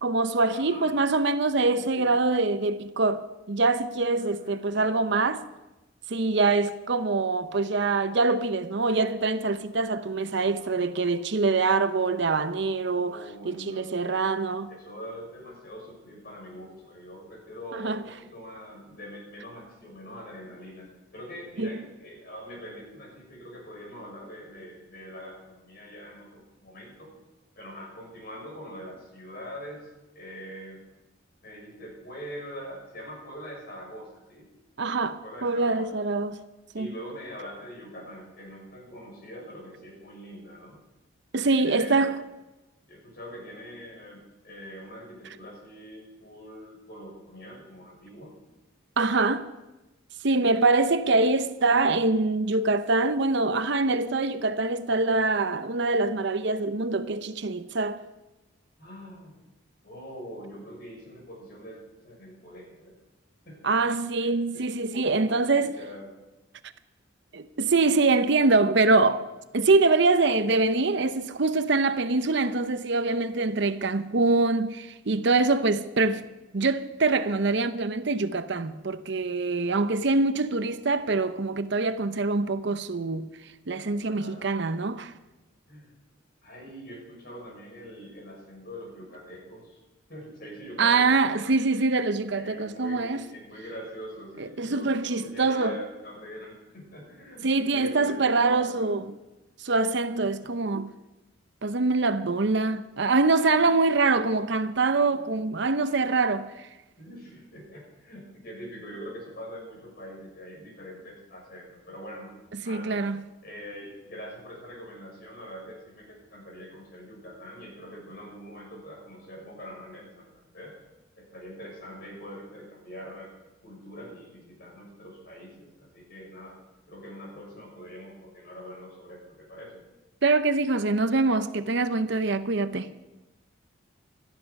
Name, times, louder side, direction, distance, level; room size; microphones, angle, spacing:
voice 1, 0.0-5.4 6.1-14.7 17.7-18.0 21.6-21.7 34.8-36.4 36.7-36.9 41.3-42.2 49.0-49.5 50.2-58.0 63.6-65.7 67.3-69.2 69.5-76.2 76.5-83.3 83.7-85.1 90.8-93.2 94.4-95.8 97.4-99.1 99.6-100.9 101.6-106.7 112.7-113.2 130.2-132.9, right 3 dB, 60° right, 0.7 m, -24 dB
voice 2, 0.5-0.9 1.6-2.1 4.2-5.3 10.2-11.1 13.0-14.4 14.7-27.1 27.6-29.9 30.1-30.8 31.4-34.5 35.2-35.9 36.7-40.8 41.4-42.1 42.8-48.3 58.8-59.3 59.8-61.8 62.0-62.9 63.4-63.7 64.2-64.6 64.9-66.1 80.5-80.7 83.9-84.6 85.7-85.9 86.4-89.8 90.1-91.3 92.4-99.0 100.2-100.5 103.6-104.1 105.1-105.3 107.0-112.3 112.6-113.0 113.4-120.7 121.2-123.3 123.6-126.6 126.9-129.8, equal, 50° left, 6.4 m, -43 dB
17.5 x 13.5 x 5.4 m
head